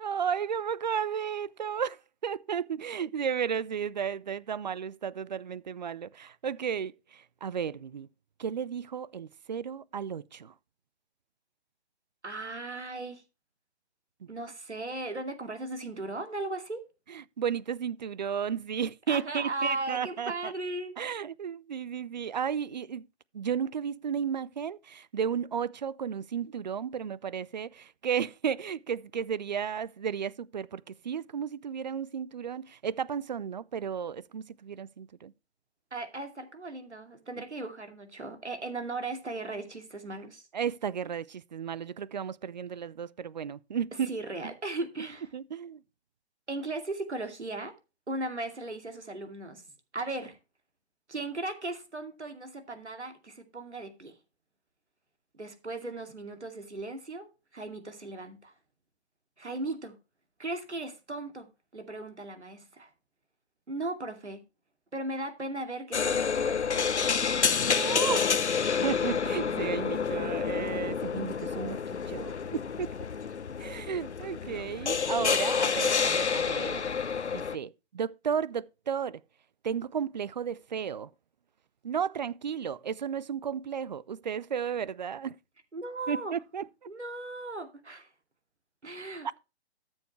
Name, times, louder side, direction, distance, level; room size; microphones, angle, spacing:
voice 1, 0.0-8.1 8.4-10.5 17.1-20.5 21.0-23.0 23.3-35.3 40.5-44.1 45.3-45.8 67.7-68.4 68.8-71.8 72.1-72.9 73.6-76.8 77.3-79.2 79.6-81.1 81.8-85.4 86.1-86.7, right 7 dB, 40° right, 0.4 m, -33 dB
voice 2, 12.2-13.2 14.3-16.8 19.1-21.0 35.9-40.4 44.1-45.3 46.5-47.7 48.1-49.6 49.9-50.4 51.1-54.2 55.3-58.5 59.4-60.0 60.4-61.5 61.7-62.9 63.7-64.4 64.9-67.3 85.7-86.3 86.9-88.1 88.8-89.4, right 2 dB, 85° right, 2.5 m, -37 dB
sound 1, 65.9-77.6, left 6 dB, 85° left, 0.7 m, -29 dB
13.5 x 7.2 x 3.1 m
figure-of-eight pair, 140°, 33 cm